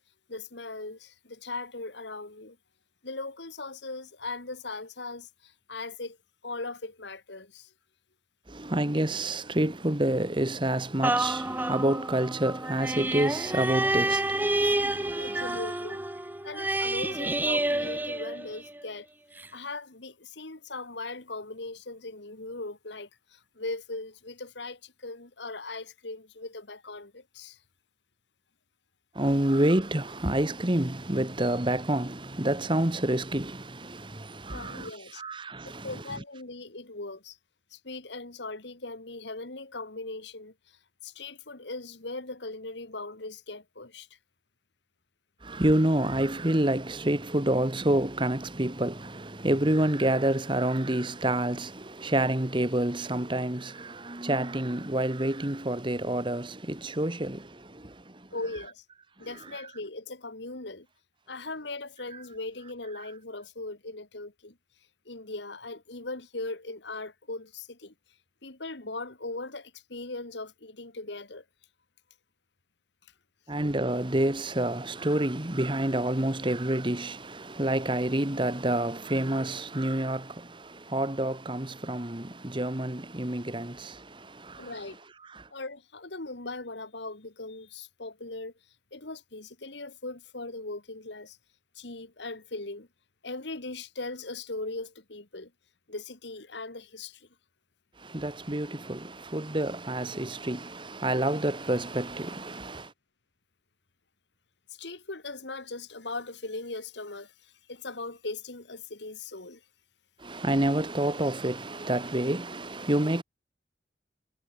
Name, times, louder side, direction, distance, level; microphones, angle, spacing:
voice 1, 0.3-2.6 3.0-6.2 6.4-7.7 15.2-16.0 16.4-19.1 19.5-27.6 34.5-35.2 35.7-37.4 37.7-44.1 58.3-58.8 59.2-60.9 61.3-64.6 65.1-67.9 68.4-71.4 84.6-85.0 85.5-88.5 88.9-91.4 91.8-92.9 93.2-95.5 95.9-97.3 104.8-109.6, left 2 dB, 70° left, 2.1 m, -39 dB
voice 2, 8.5-15.4 29.1-34.9 35.2-36.0 45.4-58.3 73.5-84.7 85.3-85.5 98.0-102.9 110.2-113.2, right 1 dB, 25° right, 1.5 m, -28 dB
sound 1, 11.0-18.9 19.4-19.5, right 1 dB, 10° right, 1.0 m, -29 dB
head